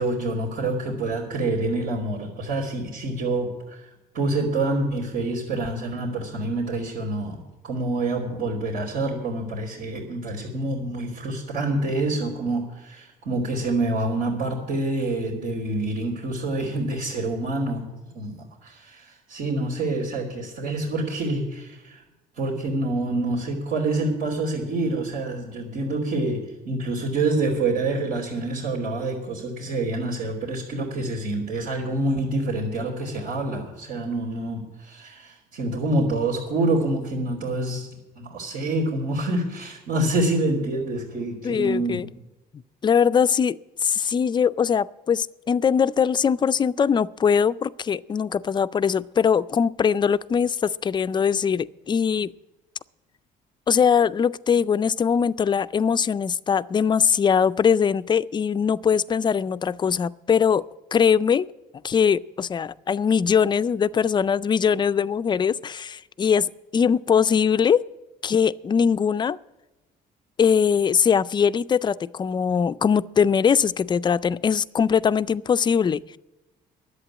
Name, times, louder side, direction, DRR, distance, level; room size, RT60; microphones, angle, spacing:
voice 1, 0.0-3.8 4.1-22.0 22.4-37.9 38.1-42.0, right 2 dB, 75° right, -6 dB, 3.3 m, -27 dB
voice 2, 41.4-42.1 42.8-52.3 53.7-60.6 60.9-61.5 61.8-67.8 68.2-69.4 70.4-76.0, left 7 dB, 25° left, 16 dB, 0.4 m, -21 dB
11.0 x 8.3 x 9.8 m, 1.1 s
cardioid pair, 110°, 17 cm